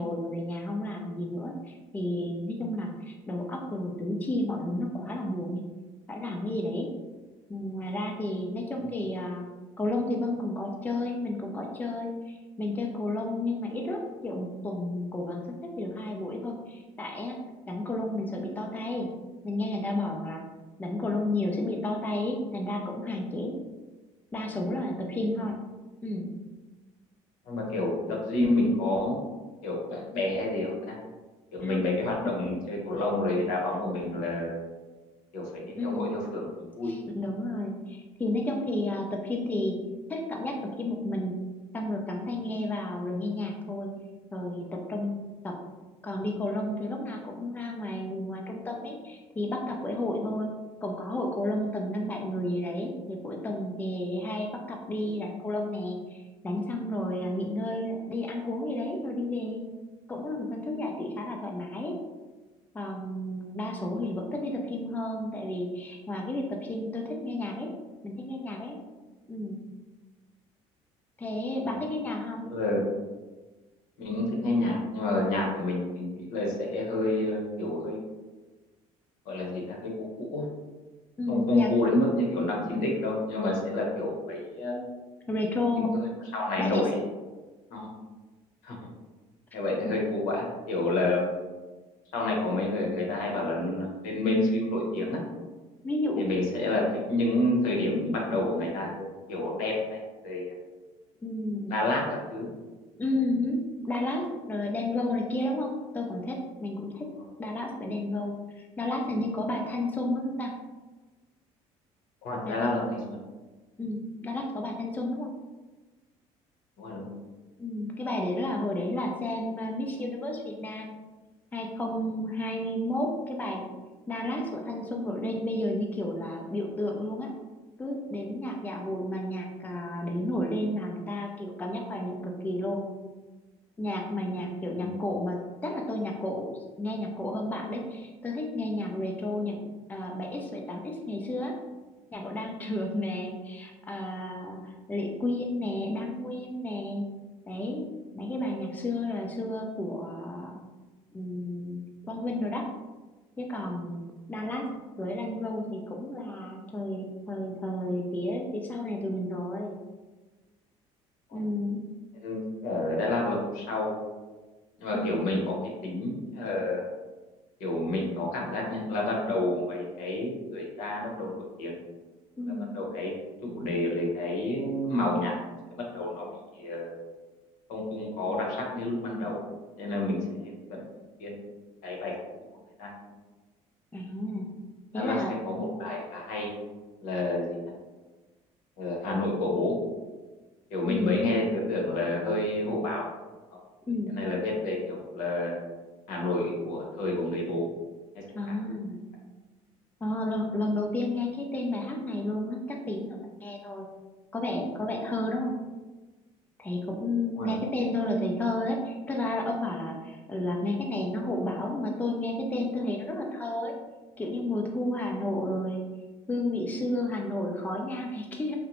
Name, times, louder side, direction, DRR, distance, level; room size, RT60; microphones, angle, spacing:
voice 1, 0.0-5.6 6.1-6.9 7.5-9.5 9.8-17.4 17.7-19.1 19.4-20.4 20.8-23.6 24.3-25.6 26.0-26.4 31.6-31.8 35.8-36.1 36.8-41.4 41.7-45.1 45.4-45.6 46.0-50.5 50.8-56.2 56.4-59.6 60.1-62.0 62.7-67.7 68.0-68.8 69.3-69.7 71.2-72.5 81.2-81.8 85.3-85.9 86.6-86.9 95.8-96.3 101.2-101.7 103.0-107.1 107.4-110.5 112.4-112.8 113.8-115.3 117.6-121.0 121.5-123.7 124.1-127.3 127.8-132.9 133.8-141.6 142.1-147.1 147.5-147.9 148.2-150.6 151.1-152.7 153.4-154.0 154.3-154.7 155.0-159.8 161.3-161.8 164.9-165.2 172.4-172.8 183.9-184.6 184.9-185.4 190.9-191.2 193.9-194.3 198.3-199.1 200.0-203.9 204.3-205.5 206.6-213.7 214.2-215.8 216.3-218.5, left 1 dB, 15° left, 1 dB, 0.4 m, -32 dB
voice 2, 27.5-29.2 29.6-31.0 31.5-34.6 35.3-37.0 72.5-72.9 74.0-78.0 79.3-80.5 81.3-84.8 85.7-86.0 86.3-87.0 87.7-87.9 88.6-88.8 89.5-91.3 92.1-95.2 96.2-100.0 100.2-100.5 101.7-102.5 112.2-113.2 116.8-117.1 134.8-135.0 161.3-161.4 162.1-164.0 164.8-165.5 165.8-166.8 167.6-171.7 172.7-173.1 173.4-175.3 175.7-176.9 177.7-179.4 179.8-180.8 181.2-181.4 181.8-182.1 182.8-182.9 184.9-185.2 185.5-186.6 187.0-187.6 188.8-189.7 190.7-193.1 194.1-195.6 196.1-197.7 198.1-198.8 207.3-207.6, left 2 dB, 80° left, -1 dB, 0.8 m, -29 dB
2.6 x 2.1 x 2.9 m, 1.2 s
cardioid pair, 105°, 13 cm